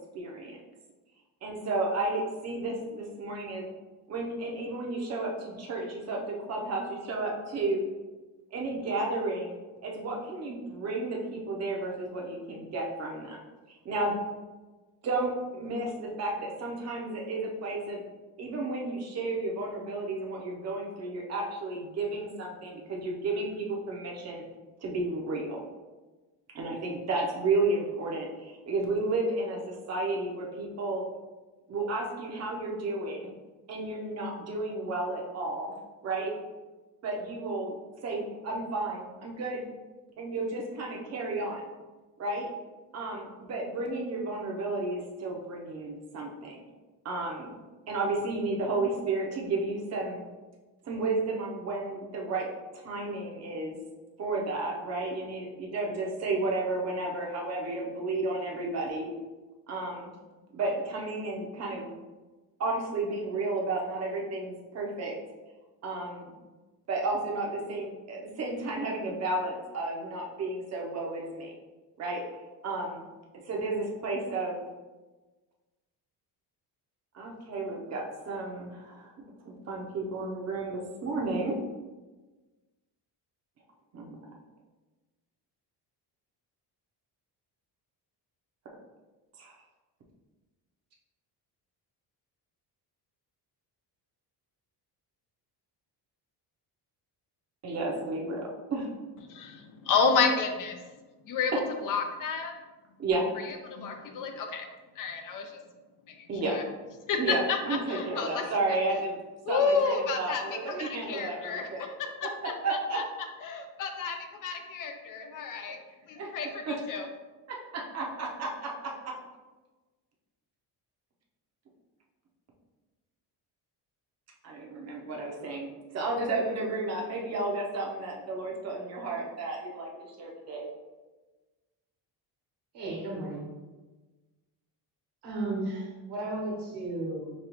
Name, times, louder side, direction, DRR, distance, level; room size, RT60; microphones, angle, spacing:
voice 1, 0.1-0.6 1.4-3.6 4.1-7.8 8.5-9.6 9.8-13.4 13.7-14.1 15.0-18.0 18.4-24.4 24.8-25.6 26.5-31.0 31.7-33.3 33.7-35.7 36.0-36.3 37.0-37.8 38.0-39.7 40.2-41.7 42.2-42.5 42.9-46.6 47.0-47.6 47.9-50.2 50.8-53.8 54.2-59.1 59.7-60.1 60.5-61.9 62.6-65.2 65.8-66.3 66.9-71.5 72.0-72.2 72.6-73.0 73.3-74.6 77.1-79.1 79.4-81.6 83.9-84.2 89.4-89.5 97.6-98.9 103.0-103.3 106.3-106.6 107.2-109.2 109.5-111.9 112.6-113.0 116.2-116.3 116.7-116.8 117.5-119.2 124.4-129.9 130.2-130.7, right 2 dB, 40° right, -1 dB, 0.7 m, -32 dB
voice 2, 99.3-100.8 101.3-101.5 101.8-102.5 103.4-104.7 105.0-105.6 106.1-106.6 107.1-107.6 107.9-108.5 109.4-111.9 112.2-112.5 112.9-113.0 113.4-115.8 116.1-117.1, left 5 dB, 50° left, 5 dB, 0.5 m, -30 dB
voice 3, 132.7-133.5 135.2-137.3, right 2 dB, 75° right, -2 dB, 1.4 m, -34 dB
5.2 x 2.4 x 2.9 m, 1.2 s
cardioid pair, 160°, 41 cm